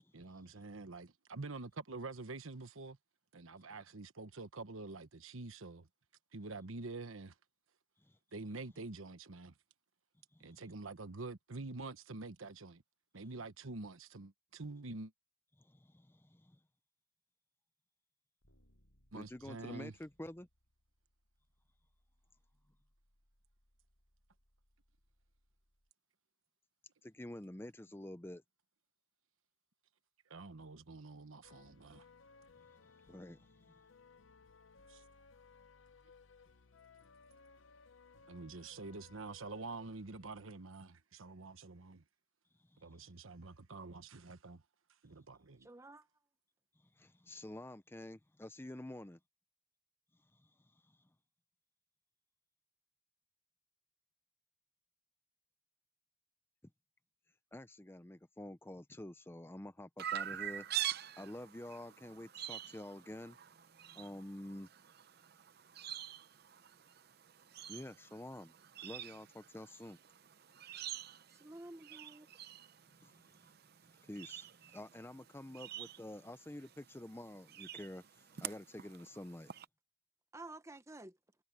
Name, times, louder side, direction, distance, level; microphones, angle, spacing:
voice 1, 0.1-3.0 3.3-5.9 6.3-7.3 8.3-9.5 10.4-12.8 13.1-15.1 19.1-19.9 30.3-32.0 34.9-35.0 38.3-42.0 42.8-44.6 45.0-45.7, right 3 dB, 80° right, 1.2 m, -47 dB
voice 2, 10.3-10.6 15.6-16.6 19.1-20.5 27.0-28.4 33.0-33.8 42.8-43.1 47.0-49.2 50.3-50.5 50.8-51.0 57.5-60.6 61.2-63.4 63.9-64.7 67.7-68.5 68.8-70.0 73.0-73.1 73.4-73.5 74.0-79.5, left 1 dB, 10° left, 0.6 m, -49 dB
sound 1, 18.4-25.9, equal, 90° left, 7.8 m, -75 dB
sound 2, 31.4-40.5, left 4 dB, 65° left, 0.7 m, -62 dB
voice 3, 45.6-46.1 71.3-72.3 80.3-81.2, right 2 dB, 15° right, 1.0 m, -51 dB
Chirp tweet, 60.0-79.6, right 11 dB, 50° right, 0.7 m, -46 dB
head